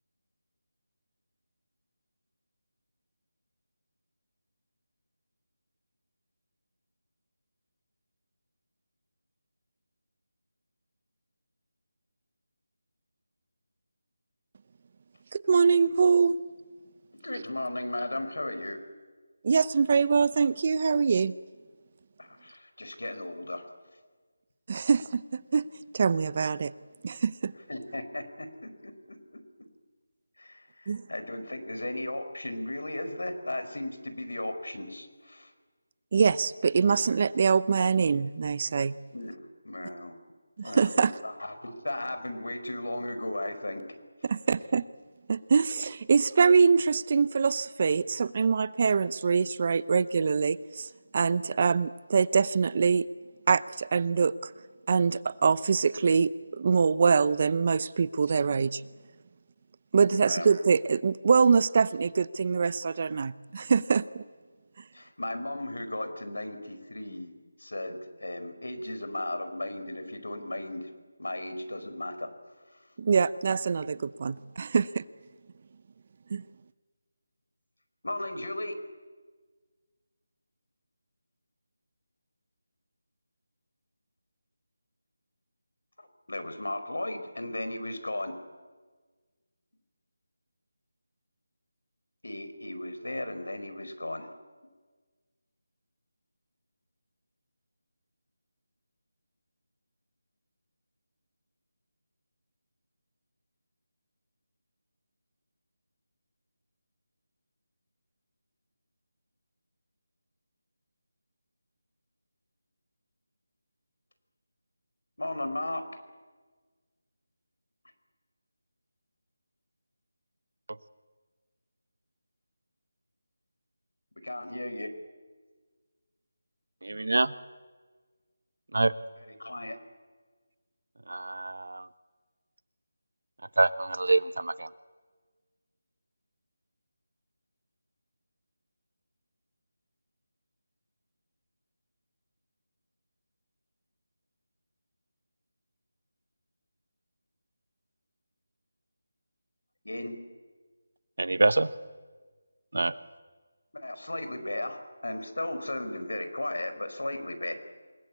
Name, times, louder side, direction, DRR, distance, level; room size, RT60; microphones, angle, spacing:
voice 1, 15.3-16.4 19.4-21.3 24.7-25.6 25.9-26.7 27.0-27.5 30.9-31.0 36.1-38.9 40.6-41.1 44.3-44.8 45.3-50.9 51.1-53.1 53.5-54.3 54.9-58.8 59.9-64.2 73.0-75.0 76.3-76.4, right 5 dB, 40° right, 17 dB, 0.8 m, -24 dB
voice 2, 17.2-18.8 22.2-23.7 27.7-29.4 30.4-35.5 39.1-39.4 39.6-40.2 40.6-43.8 60.2-60.5 64.9-70.9 71.2-72.3 72.7-72.9 78.0-78.8 86.0-88.4 92.2-94.3 115.2-115.8 124.2-124.9 129.2-129.8 149.8-150.2 153.7-157.5, left 1 dB, 85° left, 9 dB, 4.8 m, -35 dB
voice 3, 126.8-127.3 128.7-128.9 131.1-131.9 133.6-134.7 151.2-151.7 152.7-152.9, right 2 dB, 75° right, 14 dB, 1.1 m, -25 dB
28.5 x 19.5 x 8.5 m, 1.4 s
figure-of-eight pair, 165°, 0 cm